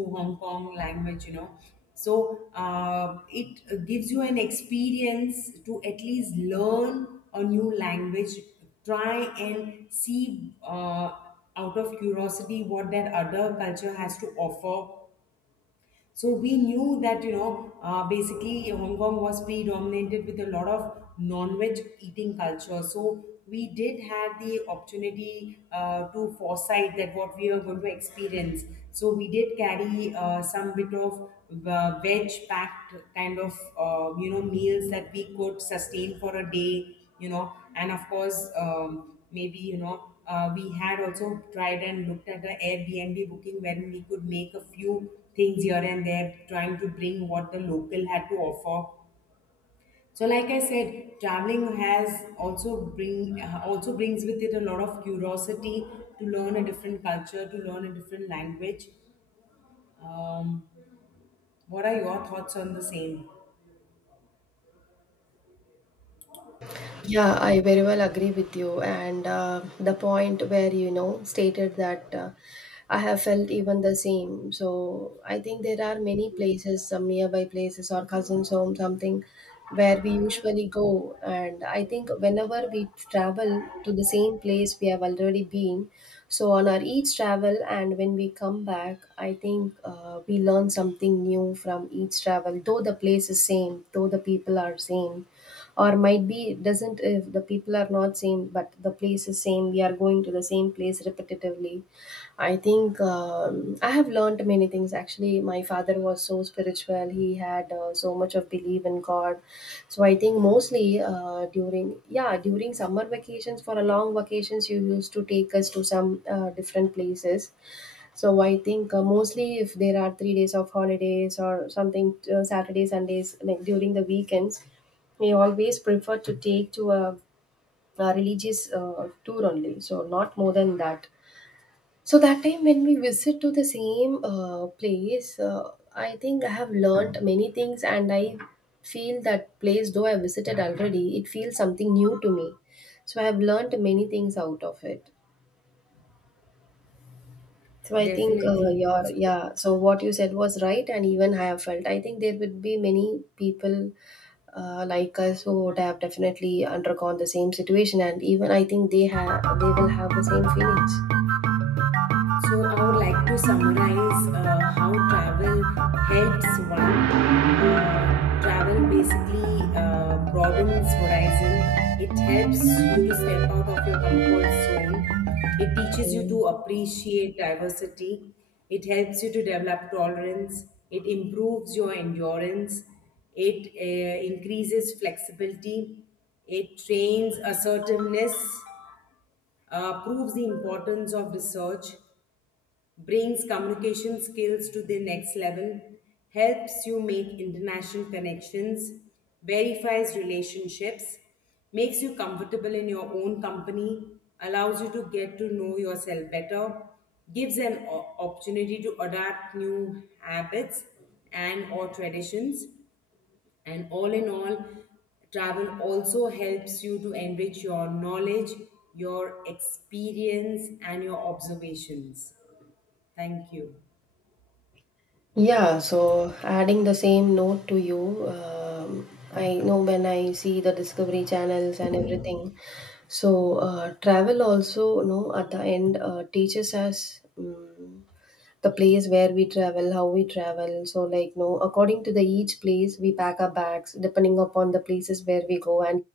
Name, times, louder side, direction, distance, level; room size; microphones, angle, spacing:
voice 1, 0.0-1.7 2.0-8.5 8.9-15.1 16.2-49.1 50.2-58.9 60.0-60.8 61.7-63.8 66.3-67.0 72.0-72.1 75.9-76.0 76.3-76.4 78.1-78.9 79.5-80.4 81.8-82.0 82.6-82.7 83.4-84.3 141.5-141.6 142.0-142.4 148.0-148.9 162.4-167.3 167.6-175.2 175.6-178.3 178.7-183.0 183.3-186.0 186.5-189.0 189.7-192.0 193.0-196.0 196.3-199.1 199.4-201.2 201.7-207.0 207.3-210.9 211.3-212.8 213.6-214.8 215.3-218.7 218.9-222.1 223.2-223.8 231.9-232.4, left 6 dB, 80° left, 1.0 m, -29 dB
voice 2, 66.6-124.5 125.2-127.2 128.0-131.0 131.4-131.5 132.1-138.5 138.8-145.0 147.9-161.0 176.0-176.4 225.4-238.0 238.6-246.0, left 2 dB, ahead, 0.7 m, -25 dB
sound 1, 159.1-176.0, right 11 dB, 60° right, 0.5 m, -23 dB
2.6 x 2.1 x 2.7 m
cardioid pair, 90°, 30 cm